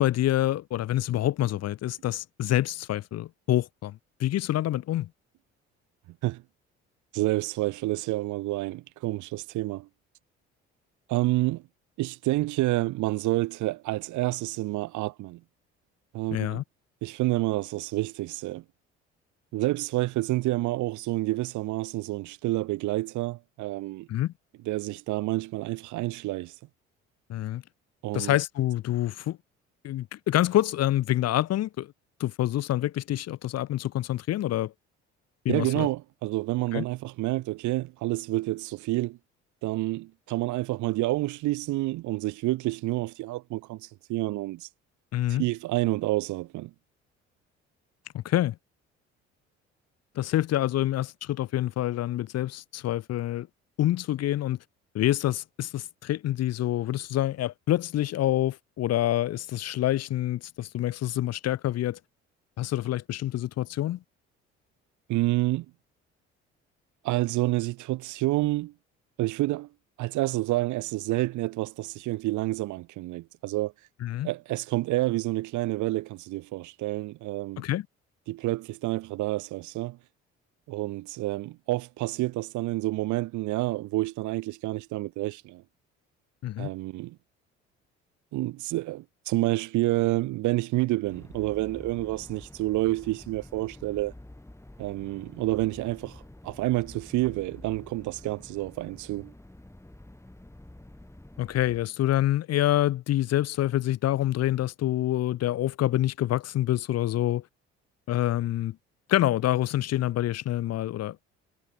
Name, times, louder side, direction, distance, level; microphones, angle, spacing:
voice 1, 0.0-5.1 16.3-16.6 24.1-24.3 27.3-27.6 28.1-29.4 29.8-31.9 32.2-34.7 35.4-35.9 36.7-36.8 45.1-45.4 48.1-48.6 50.2-53.5 53.8-54.6 54.9-62.0 62.6-64.0 74.0-74.3 77.6-77.9 86.4-86.7 101.4-107.4 108.1-108.8 109.1-111.2, left 13 dB, 50° left, 0.8 m, -27 dB
voice 2, 7.1-9.9 11.1-11.6 12.0-15.4 16.1-16.6 17.0-18.6 19.5-24.1 24.7-26.5 28.0-28.4 35.5-39.2 39.6-44.7 45.3-46.7 65.1-65.7 67.0-68.7 69.2-69.7 70.0-73.7 74.2-77.6 78.3-80.0 80.7-85.6 86.6-87.2 88.3-94.1 94.8-99.3, right 18 dB, 65° right, 0.9 m, -29 dB
sound 1, 91.1-101.8, left 1 dB, 10° left, 6.5 m, -48 dB
hypercardioid pair, 55°, 33 cm